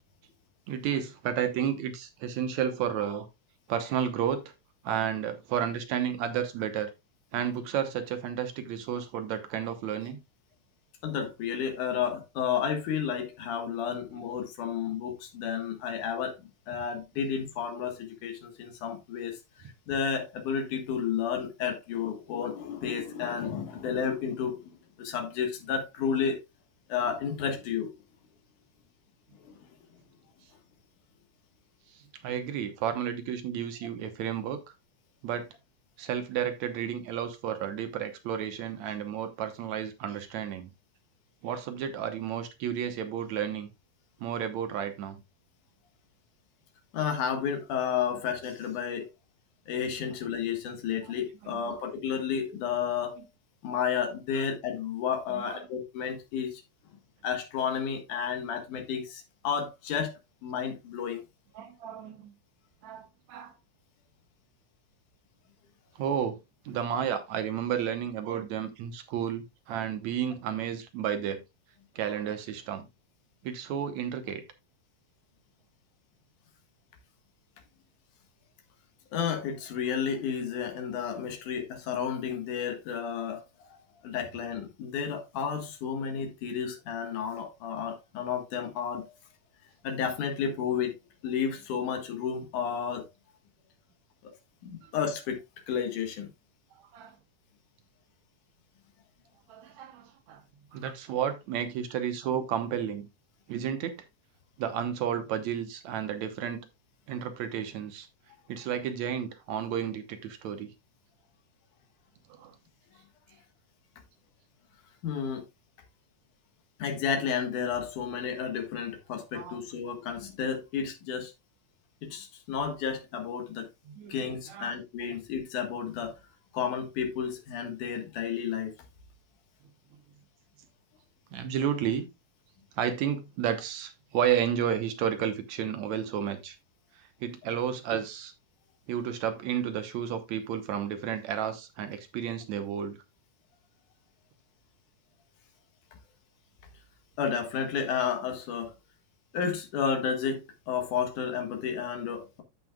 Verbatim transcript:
It is, but I think it's essential for uh, personal growth and uh, for understanding others better. And books are such a fantastic resource for that kind of learning. That really, uh, uh, I feel like have learned more from books than I ever uh, did in formal education. In some ways, the ability to learn at your own pace and delve into subjects that truly uh, interest you. I agree, formal education gives you a framework, but self directed reading allows for a deeper exploration and a more personalized understanding. What subject are you most curious about learning more about right now? I have been uh, fascinated by Asian civilizations lately, uh, particularly the Maya. Their adva- uh, advancement in astronomy and mathematics are just mind blowing. Oh, the Maya. I remember learning about them in school and being amazed by their calendar system. It's so intricate. Uh, it's really is uh, in the mystery surrounding their uh, decline. There are so many theories, and none, of- uh, none of them are uh, definitely prove it. Leaves so much room uh, uh, speculation. That's what makes history so compelling, isn't it? The unsolved puzzles and the different interpretations. It's like a giant ongoing detective story. Hmm, exactly, and there are so many uh, different perspectives. So consider it's just it's not just about the kings and queens. It's about the common peoples and their daily life. Absolutely. I think that's why I enjoy historical fiction novel so much. It allows us you to step into the shoes of people from different eras and experience their world. Uh, definitely, uh, uh, so it's uh, does it uh, foster empathy and uh,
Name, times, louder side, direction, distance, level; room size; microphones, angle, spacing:
voice 1, 0.7-3.3 3.7-4.5 4.8-6.9 7.3-10.2 32.2-34.7 35.2-35.5 36.0-40.7 41.4-43.7 44.2-45.2 51.5-51.8 54.4-54.5 55.3-55.6 61.6-62.3 62.8-63.5 66.0-66.4 66.7-71.4 72.0-72.9 73.4-74.4 96.9-97.2 99.5-100.4 100.7-103.1 103.5-104.0 104.6-106.7 107.1-108.1 108.5-110.7 112.3-112.6 119.3-119.9 123.9-124.1 124.5-124.8 131.3-132.1 132.8-136.6 137.2-138.3 138.9-143.0, right 9 dB, 70° right, 2.2 m, -32 dB
voice 2, 11.0-19.4 19.9-26.4 26.9-27.9 29.4-29.7 46.9-49.1 49.7-53.2 53.6-56.6 57.2-60.1 60.4-61.2 79.1-83.8 84.0-89.1 89.8-91.0 91.2-93.1 94.2-94.3 94.6-95.4 95.7-96.3 115.0-115.4 116.8-121.3 122.0-123.7 124.1-126.1 126.5-128.7 147.2-148.7 149.3-152.4, left 7 dB, 85° left, 3.0 m, -32 dB
13.5 x 5.5 x 2.3 m
omnidirectional pair, 3.5 m